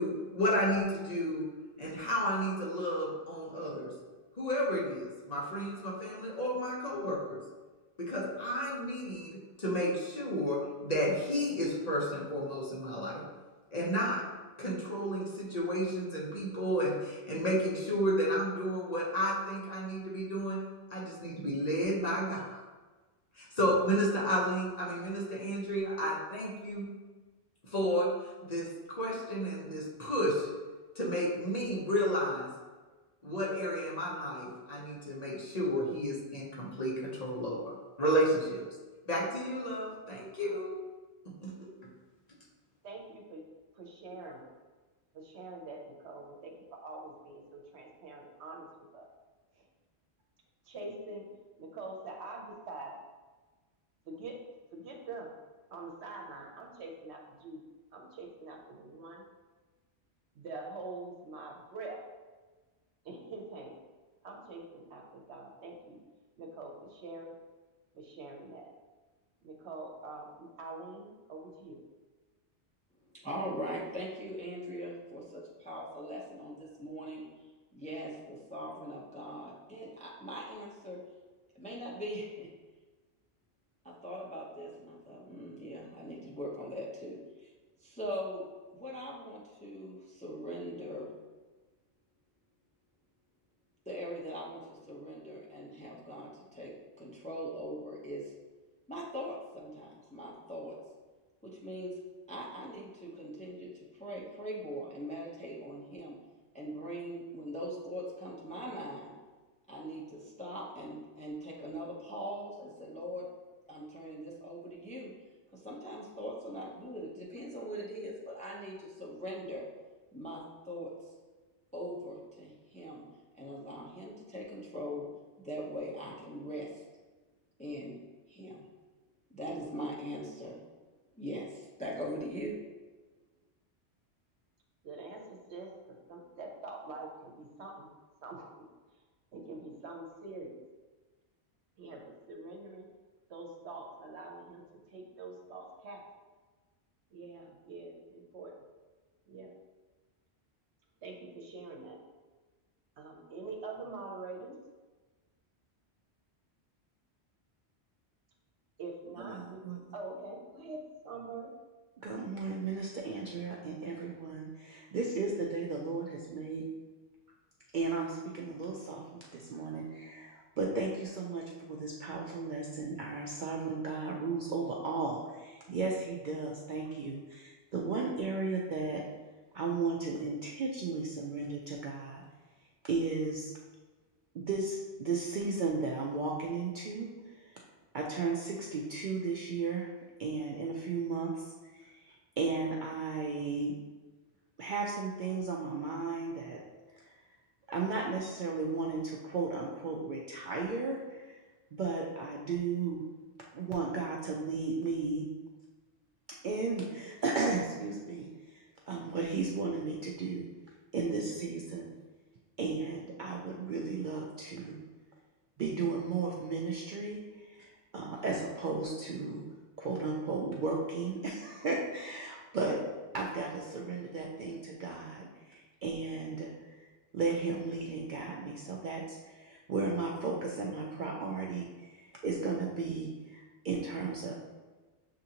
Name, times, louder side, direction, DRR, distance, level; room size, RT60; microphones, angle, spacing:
voice 1, 0.0-1.5 1.8-3.9 4.4-7.4 8.0-13.2 13.7-14.2 14.6-20.6 20.9-22.6 23.4-26.9 27.7-28.1 28.4-30.5 31.0-32.5 33.2-38.6 39.1-40.8 41.3-41.7, equal, 40° left, -4 dB, 0.9 m, -32 dB
voice 2, 42.8-43.4 43.8-44.5 45.1-48.7 48.9-49.1 50.7-51.3 51.6-52.9 54.0-54.4 54.7-55.3 55.7-57.6 57.9-59.2 60.3-62.0 63.0-63.8 64.2-66.0 66.4-67.3 67.9-68.7 69.4-71.8 134.8-137.9 138.2-138.6 139.3-140.6 141.8-142.9 143.3-144.6 144.9-146.0 147.1-148.6 149.3-149.5 151.0-152.0 153.0-154.6 158.8-161.5, right 3 dB, 75° right, 1 dB, 1.0 m, -45 dB
voice 3, 73.1-77.2 77.7-81.0 81.5-82.5 83.8-87.5 87.8-88.4 88.7-91.1 93.9-98.3 98.9-100.8 101.4-102.0 102.3-106.2 106.5-109.1 109.7-113.3 113.7-115.1 115.5-119.6 120.1-120.9 121.7-123.1 123.3-125.1 125.4-126.8 127.6-128.0 128.3-128.7 129.3-130.6 131.2-132.6, equal, 10° left, -4 dB, 0.5 m, -41 dB
voice 4, 159.1-159.8 162.0-166.6 167.7-179.0 179.5-182.2 182.9-183.5 184.3-187.5 187.9-189.9 190.2-193.7 194.6-196.6 197.7-201.4 201.7-203.0 203.5-205.3 206.4-210.5 210.9-211.9 212.6-214.8 215.6-219.4 219.8-222.8 223.1-226.9 227.1-234.3, right 4 dB, 60° right, -2 dB, 0.5 m, -35 dB
6.6 x 2.6 x 2.8 m, 1.3 s
omnidirectional pair, 1.1 m